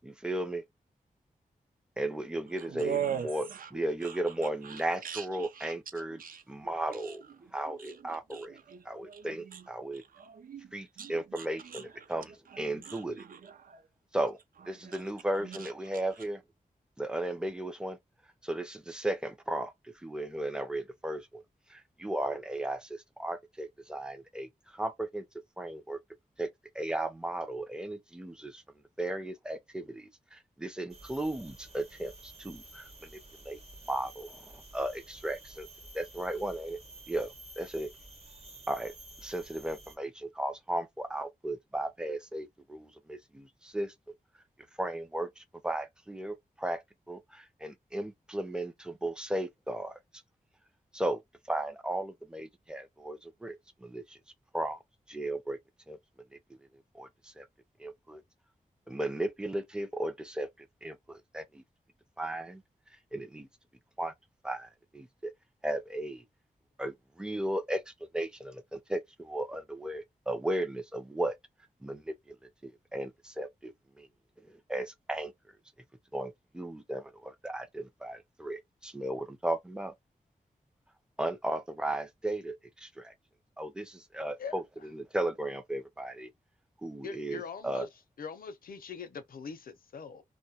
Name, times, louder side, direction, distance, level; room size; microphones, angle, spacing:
voice 1, 0.0-0.6 2.0-6.2 6.5-7.2 7.5-8.6 8.8-10.0 10.7-13.3 14.1-14.4 14.7-16.4 17.0-18.0 18.4-21.4 21.7-25.3 25.6-26.0 26.4-26.5 26.7-28.6 29.0-33.2 33.5-33.6 33.9-35.7 35.9-36.8 37.1-37.9 38.7-38.9 39.2-43.9 44.8-46.8 47.1-50.0 50.9-51.2 51.5-54.2 54.5-54.8 55.1-55.6 55.9-56.0 56.9-57.5 57.8-58.2 58.9-61.6 62.2-62.6 63.1-63.5 64.0-64.1 64.4-65.3 65.6-66.2 66.8-71.4 71.8-72.4 72.6-74.1 74.5-75.3 76.1-79.9 81.2-83.1 83.6-86.3 86.8-87.9, right 1 dB, 5° right, 0.4 m, -35 dB
voice 2, 2.7-3.7 4.0-4.2 4.6-5.7 6.1-6.4 6.9-7.1 7.4-7.5 7.8-7.9 8.3-9.6 10.1-11.8 12.7-13.8 14.8-15.0 15.4-15.7, right 8 dB, 70° right, 0.4 m, -40 dB
sound 1, 30.9-40.0, right 2 dB, 40° right, 0.9 m, -51 dB
voice 3, 87.0-87.9 88.2-90.2, left 5 dB, 75° left, 0.5 m, -42 dB
2.1 x 2.1 x 2.7 m
wide cardioid pair, 135°, 15 cm